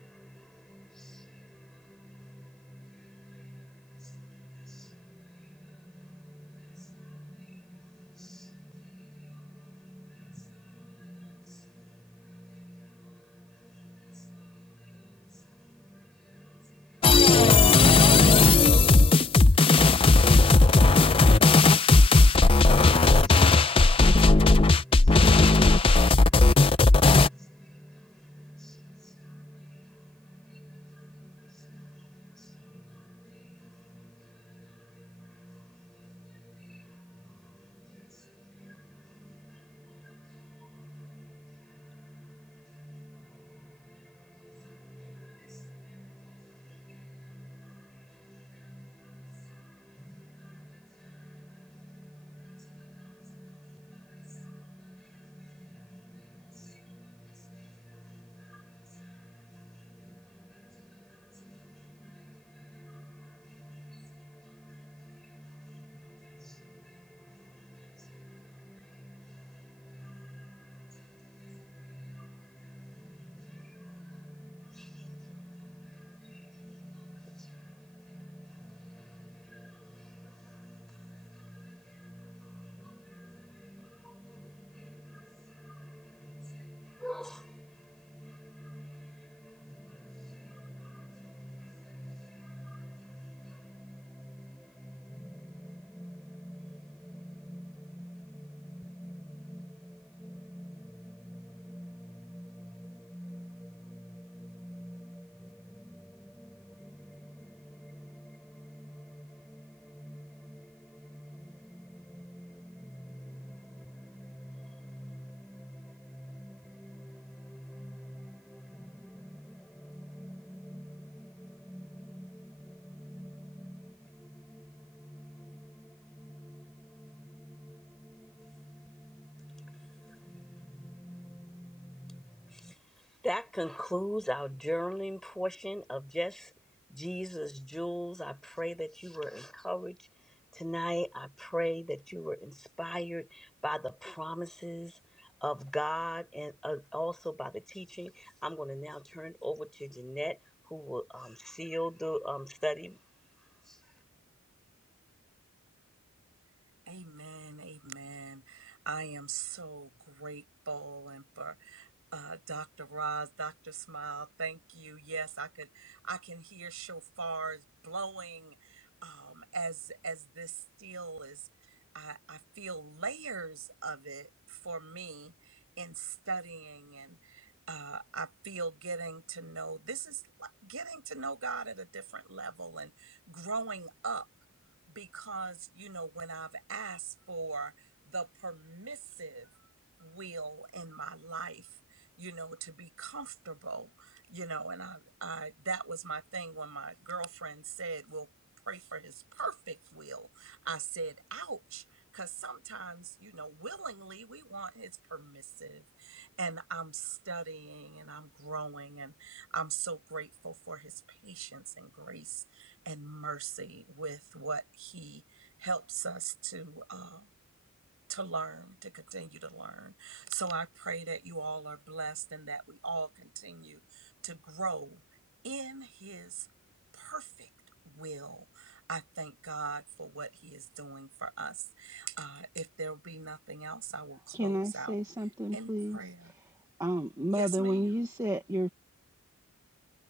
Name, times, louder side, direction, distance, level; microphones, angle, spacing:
voice 1, 0.0-132.7 133.2-136.5 136.9-140.0 140.5-150.4 150.7-153.0 153.7-153.8, equal, ahead, 7.1 m, -44 dB
sound 1, 17.0-27.3, left 3 dB, 25° left, 0.6 m, -17 dB
voice 2, 156.9-171.5 171.9-184.3 184.9-189.5 190.0-198.3 198.7-201.8 202.1-217.3 218.1-225.0 225.4-226.5 226.9-227.5 227.8-236.3 237.3-238.0, right 4 dB, 70° right, 8.0 m, -40 dB
voice 3, 234.4-236.0 236.8-238.7, right 1 dB, 15° right, 1.3 m, -31 dB
head